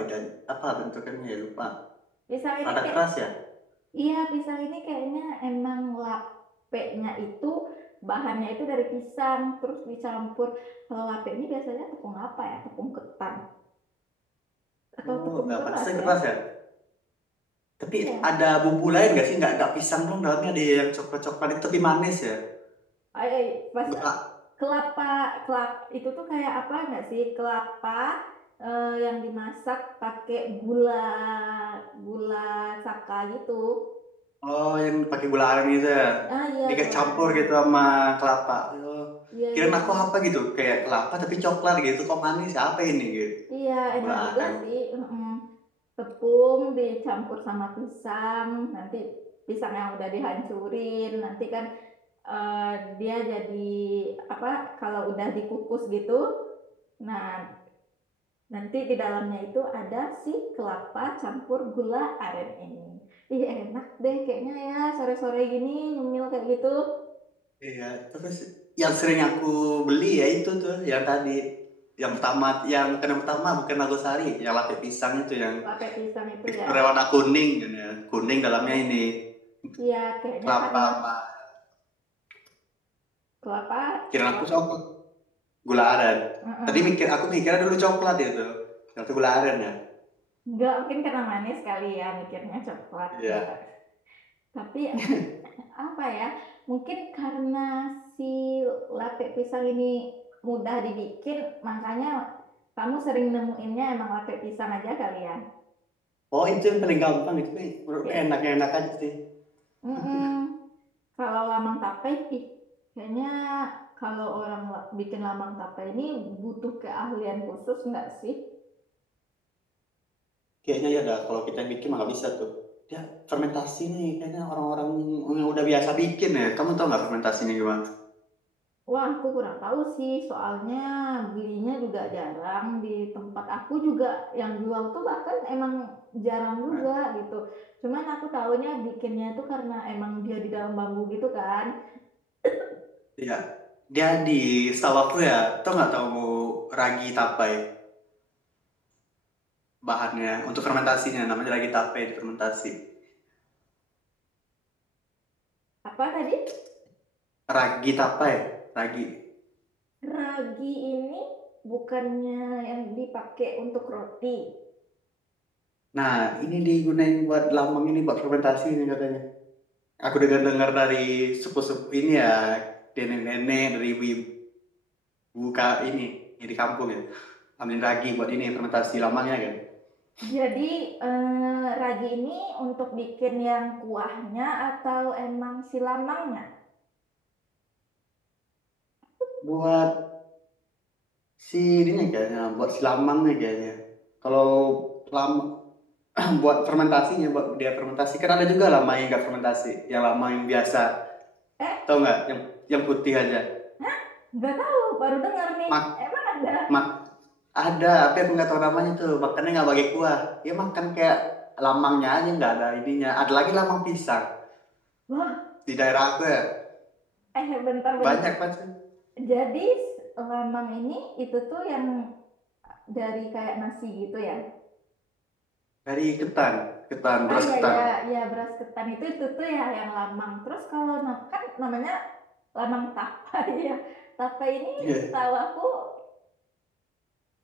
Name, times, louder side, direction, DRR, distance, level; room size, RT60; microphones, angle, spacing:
voice 1, 0.0-1.7 2.6-3.3 15.0-16.4 17.9-22.4 24.0-24.1 34.4-36.3 36.6-39.1 39.6-43.3 44.0-44.6 67.6-68.4 68.8-71.5 72.0-75.6 76.7-79.1 80.5-81.4 84.1-84.8 85.6-86.2 86.7-88.5 89.0-89.7 93.1-93.4 94.9-95.2 106.3-109.1 110.1-110.2 120.7-122.5 122.9-127.8 136.7-136.8 143.2-143.4 143.9-147.6 149.8-152.7 157.5-158.4 158.7-159.1 165.9-169.2 170.0-172.6 173.0-174.2 175.3-176.1 176.4-177.3 177.6-179.6 180.2-180.3 189.4-189.9 191.4-193.8 194.2-194.8 195.1-195.5 196.2-201.0 201.9-202.4 202.7-203.4 205.7-205.8 206.7-206.8 207.5-211.2 211.6-214.3 215.7-216.5 218.0-218.7 225.9-226.6 227.0-227.8 234.8-235.1, equal, 5° left, -1 dB, 4.3 m, -24 dB
voice 2, 2.3-3.0 3.9-6.2 6.7-7.6 8.0-12.9 13.2-13.4 15.1-16.1 17.9-18.3 23.1-24.1 24.6-28.2 28.6-33.8 36.3-38.0 39.3-40.0 43.5-45.4 46.0-49.1 49.5-51.8 52.2-56.3 57.0-57.5 58.5-66.9 72.1-72.2 75.6-76.8 78.6-79.0 79.8-80.9 83.4-84.0 84.3-84.4 86.4-86.9 90.5-93.6 94.1-94.2 94.5-95.0 95.7-97.9 98.2-100.1 100.4-102.3 102.8-105.4 108.0-108.2 109.8-110.5 111.2-112.4 113.0-113.8 114.0-118.4 128.9-141.7 142.4-142.6 156.0-156.4 160.0-161.3 161.6-164.5 180.2-186.5 201.6-201.8 203.8-204.0 204.3-205.7 206.0-206.7 215.1-215.4 217.3-218.5 219.2-219.8 220.2-222.1 222.9-224.4 227.3-232.0 232.5-236.0, right 2 dB, 10° right, -6 dB, 2.8 m, -29 dB
11.5 x 7.9 x 6.8 m, 0.76 s
cardioid pair, 90°, 20 cm